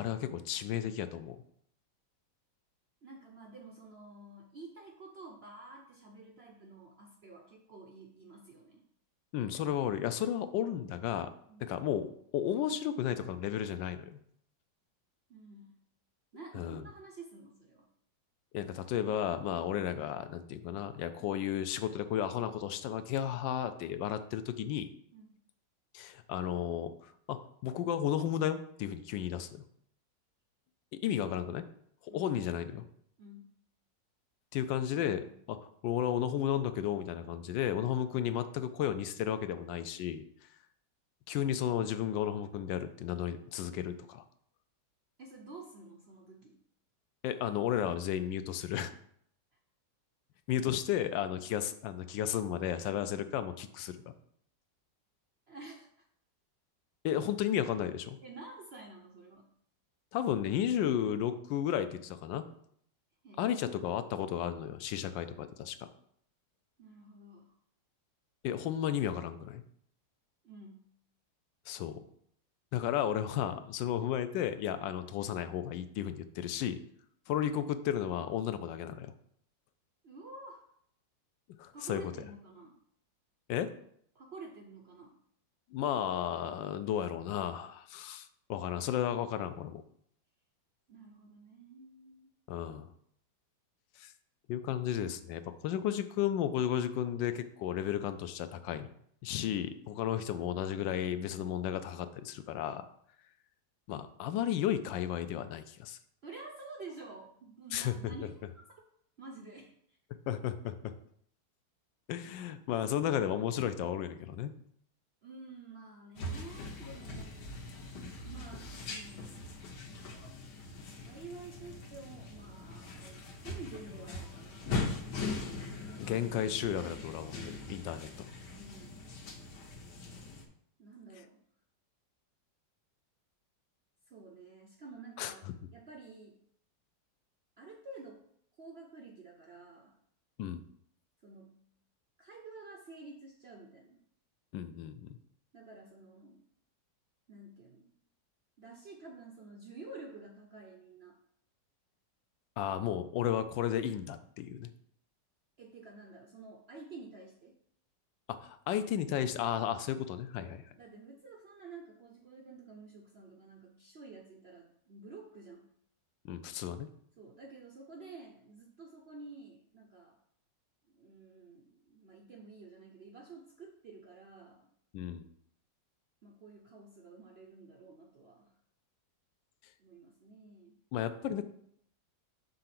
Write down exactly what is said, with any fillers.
あれは結構致命的やと思なんかまあでもその言いたいことをバーって喋るタイプのアスペは結構い、いますよね。う。うん、それはおる。いや、それはおるんだが、なんかもう、お面白くないとかのレベルじゃないのよ。うん。な、どんなうん。話すんのそれは。なんか例えば、まあ、俺らが、なんていうかな、いや、こういう仕事でこういうアホなことをしたわけやはーって笑ってる時に、うん。あのーあ、僕がほのほむだよっていうふうに急に言い出すのよ。い意味がわからなくないほ本人じゃないのよ。っうん。ていう感じで、あ、俺はオナホムなんだけど、みたいな感じで、オナホム君に全く声を似せてるわけでもないし、急にその自分がオナホム君であるって名乗り続けるとか。え、それどうすんのその時。え、あの、俺らは全員ミュートする。ミュートして、あの、気がす、あの、気が済むまで喋らせるか、もうキックするか。え、本当に意味わかんないでしょ？え、何歳なのそれは。多分ね、にじゅうろくぐらいって言ってたかな。へアリチャとかは会ったことがあるのよ。試写会とかで確か。なるほど。え、ほんまに意味わからんくない？うん。そう。だから俺は、それを踏まえて、いや、あの、通さない方がいいっていうふうに言ってるし、フォロリコ送ってるのは女の子だけなのよ。うわ、隠れてそういうことや。んのかな。え隠れてんのかな。まあ、どうやろうな。わからん。それはわからん、俺も。なるほどね。うん。っていう感じでですね。やっぱ、こじこじくんもこじこじくんで結構レベル感としては高いし、他の人も同じぐらい別の問題が高かったりするから、まあ、あまり良い界隈ではない気がすそりゃそうでしょ。な、何言ってる。マジで。まあ、その中でも面白い人はおるんやけどね。うん、まあね。でも、まあ、うん。幸いとしても、まあ、全部ではないか限界集落だと俺は思ってる。インターネット。な。なんだろう。そうね。しかもなんか、やっぱり、ある程度高学歴だから、うん。その、会話が成立しちゃうみたいな。うんうんだからその、なんていうの。だし、多分その需要力が高いみんな。ああ、もう俺はこれでいいんだっていうね。え、っていうかなんだろう、その相手に対して。あ、相手に対して、あーあ、そういうことね。はいはいはい。だって普通はそんななんかこじこじくんとか無職さんとかなんかきしょいやついたらブロックじゃん。うん、普通はね。そう。だけどそこでずっとそこになんか、うーん、まあいてもいいよじゃないけど居場所を作ってるから、うん。まあこういうカオスが生まれるんだろうなとは思いますね。まあやっぱりね、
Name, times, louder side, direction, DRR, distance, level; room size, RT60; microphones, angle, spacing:
voice 1, 0.0-1.4 9.3-11.3 11.6-12.1 12.3-14.2 16.5-16.8 18.5-24.9 25.9-26.9 27.3-29.6 30.9-31.6 32.1-32.8 34.5-35.6 35.8-40.2 41.3-44.2 47.2-48.9 50.5-54.0 57.0-58.2 60.1-62.5 63.4-65.9 68.4-69.6 71.7-72.1 72.7-76.8 77.3-79.1 81.6-82.0 83.5-83.7 85.7-89.8 92.5-92.9 94.0-94.1 94.5-98.9 99.2-102.9 103.9-106.0 107.7-107.9 110.3-110.9 112.1-114.5 126.0-128.3 135.2-135.3 140.4-140.6 144.5-145.2 152.6-154.7 158.3-160.6 166.2-166.9 174.9-175.2 180.9-181.4, left 10 dB, 85° left, 11 dB, 1.3 m, -33 dB
voice 2, 3.0-8.8 11.5-11.8 15.3-15.7 16.3-17.9 25.1-25.4 31.0-31.4 32.1-32.4 33.2-33.5 45.2-46.6 51.4-51.5 55.5-55.9 58.2-59.5 63.2-63.6 66.8-67.5 70.4-70.9 80.0-80.6 81.7-82.8 84.1-85.1 90.9-92.3 106.2-108.3 109.2-110.0 115.2-117.4 118.2-119.5 121.0-125.0 128.5-129.0 130.8-131.4 134.1-136.4 137.6-138.2 138.6-139.9 141.2-141.6 142.2-144.0 145.5-146.4 147.3-147.9 148.6-151.2 155.6-157.6 160.4-165.7 167.2-170.2 170.9-174.7 176.2-178.6 179.8-180.7, right 3 dB, 75° right, 1 dB, 0.5 m, -50 dB
sound 1, 116.2-130.5, left 3 dB, 70° left, 1.5 m, -41 dB
5.6 x 3.9 x 5.8 m, 0.68 s
omnidirectional pair, 2.0 m